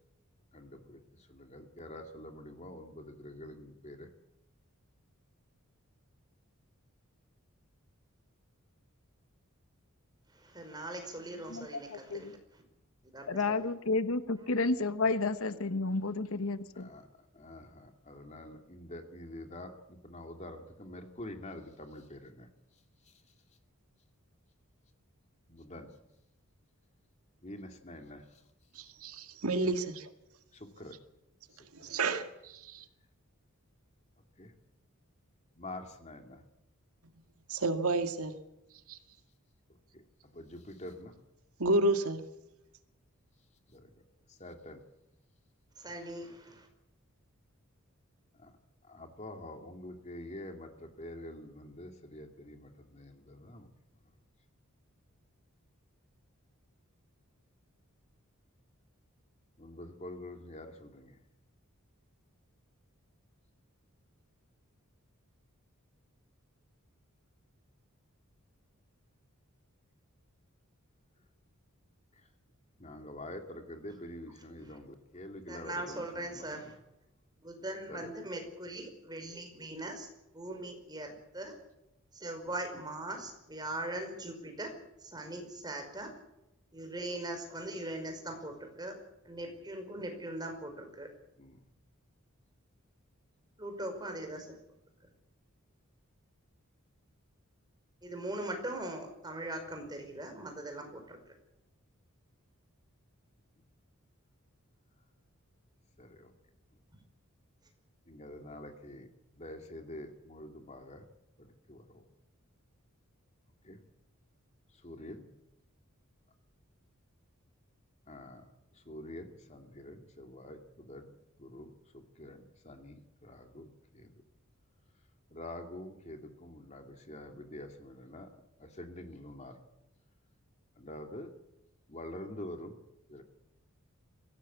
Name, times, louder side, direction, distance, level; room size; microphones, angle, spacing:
voice 1, 0.5-4.1 16.7-17.1 17.3-22.5 23.0-23.2 25.5-25.9 27.4-28.4 29.6-29.7 30.5-31.0 31.8-31.9 34.4-34.5 35.6-36.4 39.9-41.2 43.7-44.0 44.3-44.8 48.3-48.5 48.8-53.7 59.6-61.2 72.1-72.3 72.8-76.7 77.9-78.1 91.4-91.6 106.0-106.3 108.1-109.1 109.4-111.1 111.4-112.0 113.6-113.8 114.7-115.3 118.1-124.2 125.3-128.3 128.6-129.6 130.8-131.3 131.9-132.8 133.1-133.2, left 1 dB, 30° left, 2.5 m, -47 dB
voice 2, 10.3-12.4 13.1-13.7 45.8-46.7 74.7-74.8 75.5-76.7 77.4-80.1 80.3-81.5 82.1-84.7 85.0-86.1 86.7-89.0 89.3-91.1 93.6-94.6 98.0-101.2, right 1 dB, 20° right, 5.2 m, -40 dB
voice 3, 13.3-16.9, left 3 dB, 65° left, 1.2 m, -31 dB
voice 4, 28.8-29.8 31.8-32.3 32.7-32.8 37.5-38.4 38.9-39.0 41.6-42.2, right 2 dB, 80° right, 2.0 m, -30 dB
23.5 x 17.0 x 8.4 m
head